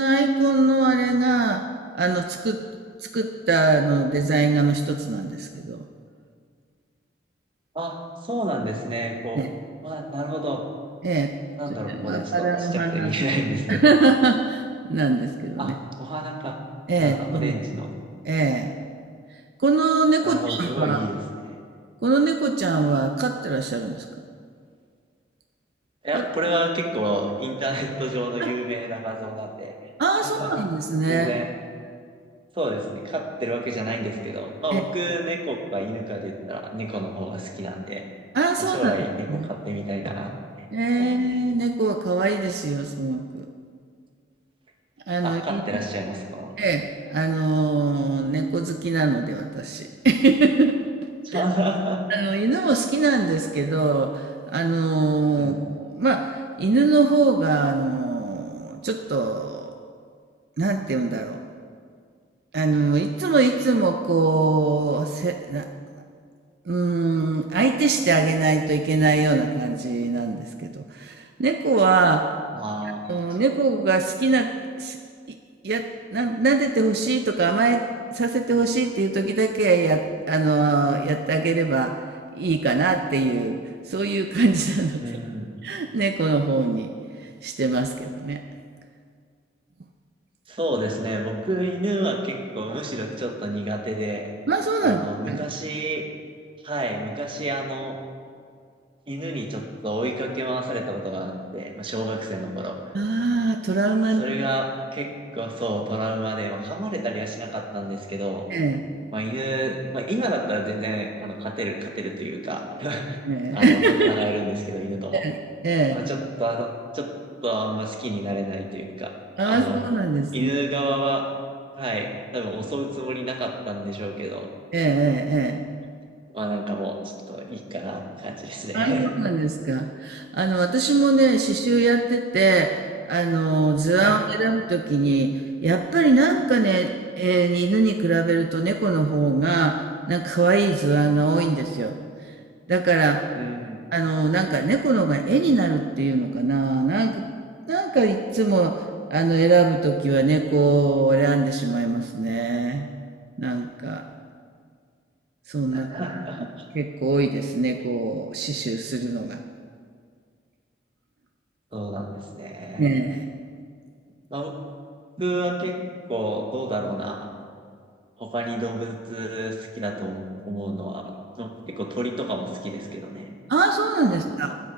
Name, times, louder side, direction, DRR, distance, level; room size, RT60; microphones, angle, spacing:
voice 1, 0.0-1.6 1.9-2.6 3.1-5.8 9.4-9.5 11.0-11.3 12.1-13.2 13.7-15.7 16.9-17.5 18.3-18.7 19.6-21.0 22.0-24.1 26.1-26.2 28.4-28.5 30.0-31.3 34.7-34.8 38.3-38.9 39.3-39.5 40.7-43.4 45.1-45.8 46.6-50.8 51.3-51.4 52.1-59.7 60.6-61.4 62.5-65.7 66.7-72.2 73.1-74.5 74.8-75.0 75.6-82.0 82.3-83.6 83.9-85.2 85.6-86.9 87.2-88.4 94.5-95.0 95.3-95.5 102.9-104.3 108.5-108.8 113.3-114.2 115.1-115.4 115.6-116.0 119.4-120.5 124.7-125.6 128.7-136.9 137.2-142.0 142.7-143.2 143.9-147.2 147.7-148.8 149.1-152.9 153.4-154.0 155.5-156.1 156.7-159.4 162.8-163.3 173.5-174.5, right 3 dB, 60° right, 6 dB, 0.5 m, -22 dB
voice 2, 7.7-9.4 9.8-10.6 11.6-13.8 15.6-16.6 17.0-17.9 20.2-21.2 26.0-29.7 30.2-30.6 31.1-31.5 32.5-38.0 38.6-40.7 41.0-41.2 45.2-46.5 51.2-52.0 55.4-55.6 72.5-73.0 85.0-85.5 90.5-94.3 94.8-96.1 96.6-98.0 99.1-102.8 104.0-108.5 109.1-113.2 113.5-115.2 115.9-117.1 117.4-119.1 119.4-119.8 120.3-121.2 121.8-124.5 126.3-129.1 134.0-134.2 143.3-143.8 155.7-156.7 161.7-162.9 164.3-164.6 165.2-165.8 166.1-167.3 168.2-173.3 174.1-174.5, right 1 dB, 30° right, 3 dB, 1.0 m, -29 dB
13.0 x 8.6 x 4.9 m, 2.1 s
head